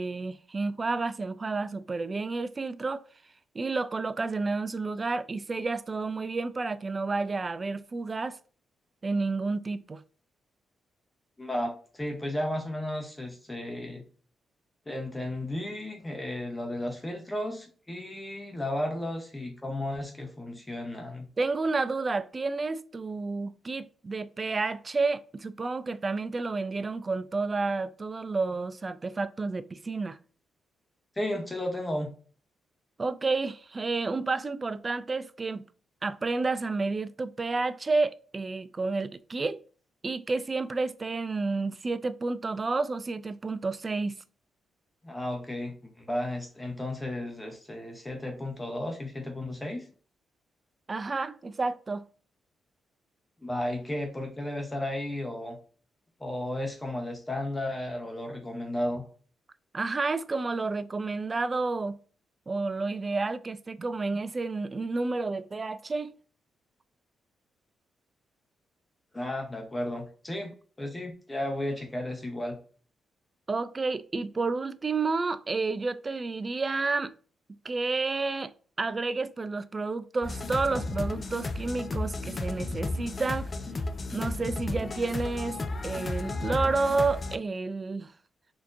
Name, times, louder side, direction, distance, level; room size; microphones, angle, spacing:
voice 1, 0.0-3.0 3.5-8.4 9.0-10.0 21.4-30.2 33.0-35.6 36.0-39.6 40.0-44.2 50.9-52.0 59.7-62.0 62.5-66.1 73.5-77.1 77.6-78.5 78.8-83.5 84.1-88.1, right 3 dB, 30° right, 0.3 m, -30 dB
voice 2, 11.4-14.0 14.9-21.3 31.2-32.1 45.0-49.8 53.4-55.6 56.2-59.1 69.1-70.5 70.8-72.6, left 1 dB, 15° left, 0.9 m, -34 dB
sound 1, 80.2-87.4, left 2 dB, 35° left, 0.4 m, -33 dB
4.3 x 2.8 x 2.5 m
cardioid pair, 105°, 0 cm